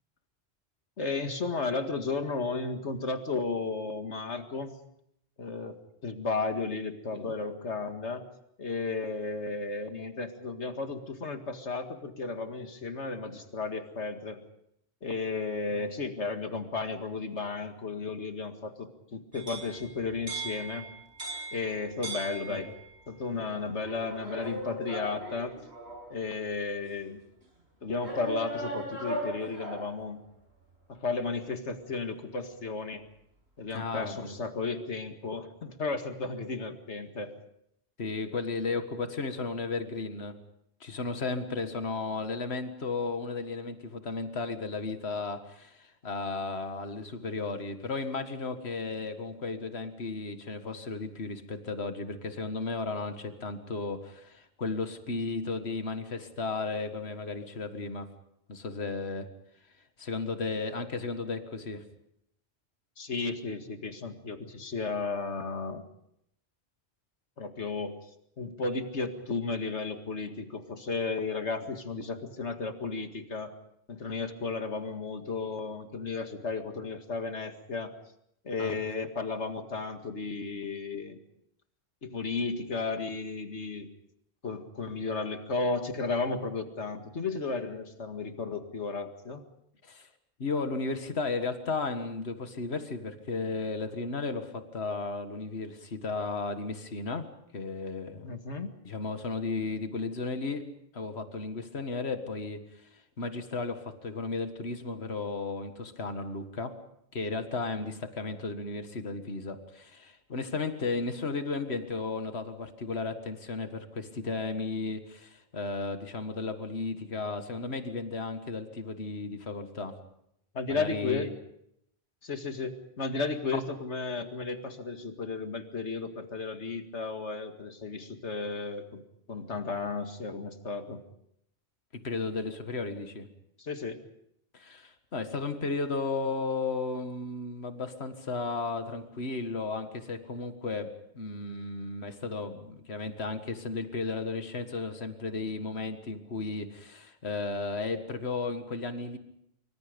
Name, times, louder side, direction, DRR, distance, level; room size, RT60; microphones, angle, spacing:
voice 1, 1.0-4.8 5.4-8.3 8.6-14.4 15.0-20.9 21.5-22.7 23.1-25.6 26.1-27.2 27.8-30.2 30.9-33.0 33.6-37.3 63.0-65.9 67.4-68.0 68.4-73.5 73.9-77.9 78.4-81.2 82.0-83.9 84.4-89.4 98.2-98.7 120.5-121.3 122.2-129.0 129.3-131.0 133.6-134.0, left 4 dB, 85° left, 7 dB, 2.2 m, -34 dB
sound 1, 19.3-23.0 23.8-26.1 26.8-26.9 28.0-30.0, right 1 dB, 70° right, 6.6 m, -38 dB
voice 2, 33.7-34.4 38.0-40.3 40.8-58.1 58.5-59.3 60.0-61.8 78.6-78.8 89.8-90.1 90.4-97.3 97.5-98.3 98.9-100.6 100.9-102.9 103.2-106.7 107.1-119.9 120.7-121.3 123.5-123.6 131.9-133.3 134.5-149.2, left 3 dB, 65° left, 8 dB, 2.0 m, -34 dB
25.0 x 24.5 x 5.3 m, 0.75 s
omnidirectional pair, 1.1 m